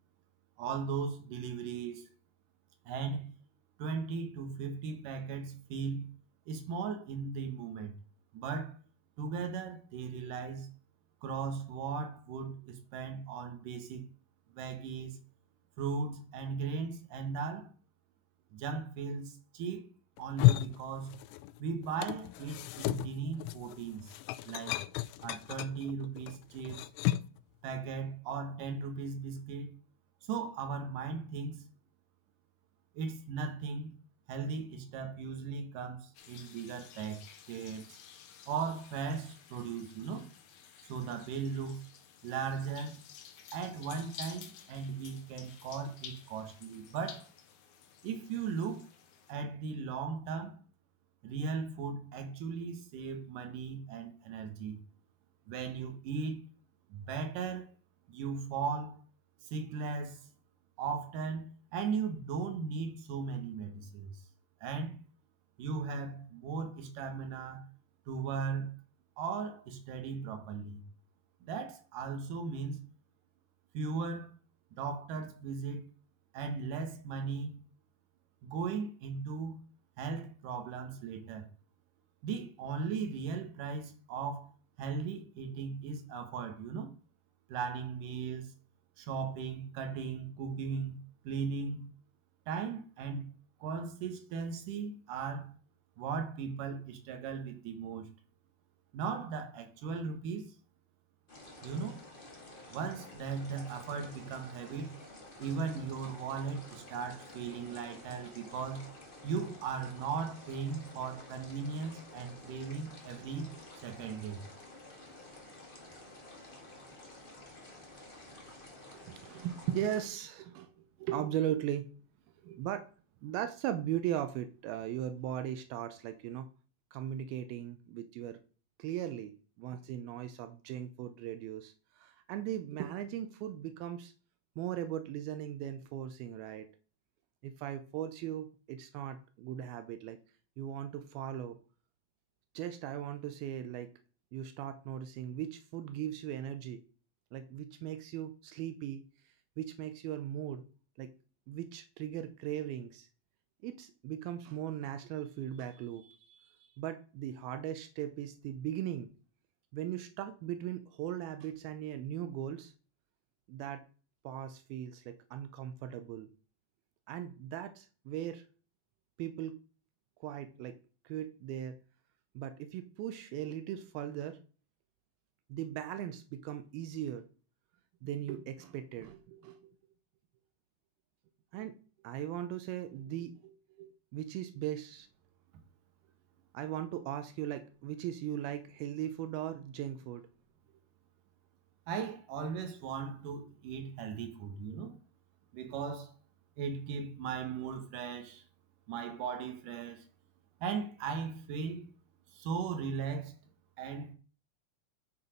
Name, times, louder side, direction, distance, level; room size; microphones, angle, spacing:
voice 1, 0.6-2.1 2.9-3.3 3.8-6.2 6.5-8.0 8.3-8.8 9.2-10.7 11.2-14.0 14.5-15.2 15.8-17.7 18.5-19.9 20.2-21.1 21.6-24.2 24.5-24.8 25.2-26.8 27.6-29.7 30.2-31.6 32.9-34.0 34.3-38.0 38.5-40.3 40.9-41.8 42.2-43.0 43.5-47.3 48.0-48.9 49.3-50.6 51.2-54.8 55.5-56.5 56.9-57.7 58.1-59.0 59.4-60.2 60.8-64.2 64.6-65.0 65.6-67.7 68.1-68.7 69.2-70.8 71.4-72.8 73.7-74.3 74.7-75.8 76.3-77.6 78.4-79.6 80.0-81.5 82.2-84.5 84.8-86.9 87.5-88.5 89.0-91.9 92.5-93.3 93.6-95.5 96.0-98.1 98.9-100.5 101.6-102.0 102.7-105.0 105.4-108.9 109.2-113.5 113.8-114.4 191.9-195.0 195.5-196.1 196.6-198.4 198.9-200.0 200.6-201.9 202.3-203.3 203.8-204.1, right 5 dB, 70° right, 2.7 m, -37 dB
sound 1, 20.2-21.6 21.8-27.4, left 16 dB, 85° left, 2.4 m, -33 dB
sound 2, 36.1-49.3, left 8 dB, 65° left, 2.1 m, -53 dB
sound 3, 101.3-120.1, left 2 dB, 25° left, 1.1 m, -52 dB
voice 2, 119.1-121.9 122.4-122.9 123.2-126.5 126.9-128.4 128.8-129.3 129.6-134.1 134.6-136.7 137.4-140.2 140.6-141.6 142.5-143.9 144.3-146.8 147.3-149.1 149.6-150.6 151.0-151.1 151.5-153.1 153.6-159.1 159.7-162.7 163.5-163.8 164.2-166.3 167.1-168.4 169.2-169.6 170.2-170.8 171.0-171.8 172.4-174.4 175.5-177.3 178.0-179.7 181.5-181.7 182.0-185.1 186.5-190.3, right 11 dB, 85° right, 2.6 m, -38 dB
10.5 x 4.2 x 5.1 m
omnidirectional pair, 4.2 m